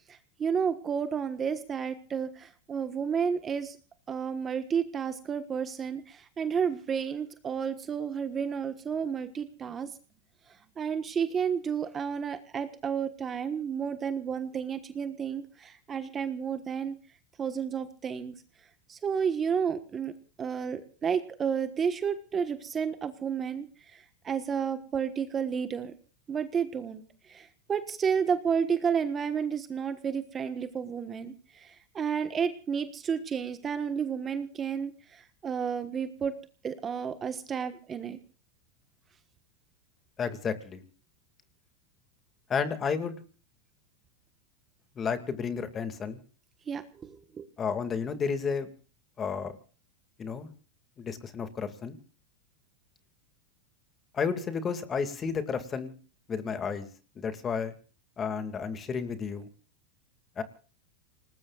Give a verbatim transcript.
You know, quote on this that uh, a woman is a multitasker person, and her brains also her brain also multitask, and she can do on a, at a time more than one thing, and she can think at a time more than thousands of things. So you know, mm, uh, like uh, they should represent a woman as a political leader, but they don't. But still, the political environment is not very friendly for women, and it needs to change. Then only women can uh, be put uh, a step in it. Exactly. And I would like to bring your attention Yeah. uh, on the, you know, there is a, uh, you know, discussion of corruption. I would say because I see the corruption with my eyes. That's why, and I'm sharing with you.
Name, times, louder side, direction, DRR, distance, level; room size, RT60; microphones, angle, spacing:
voice 1, 0.1-3.8 4.1-9.9 10.5-17.0 17.4-18.3 18.9-20.1 20.4-25.9 26.3-36.3 36.6-38.2 46.7-47.4, right 7 dB, 25° right, 10 dB, 1.4 m, -31 dB
voice 2, 40.2-40.8 42.5-43.2 45.0-46.2 47.6-48.7 49.2-49.5 50.2-50.5 51.0-52.0 54.1-55.9 56.3-56.9 57.2-57.7 58.2-59.5 60.4-60.5, left 6 dB, 25° left, 9 dB, 2.2 m, -32 dB
28.5 x 19.5 x 2.4 m, 0.37 s
supercardioid pair, 125°, 0 cm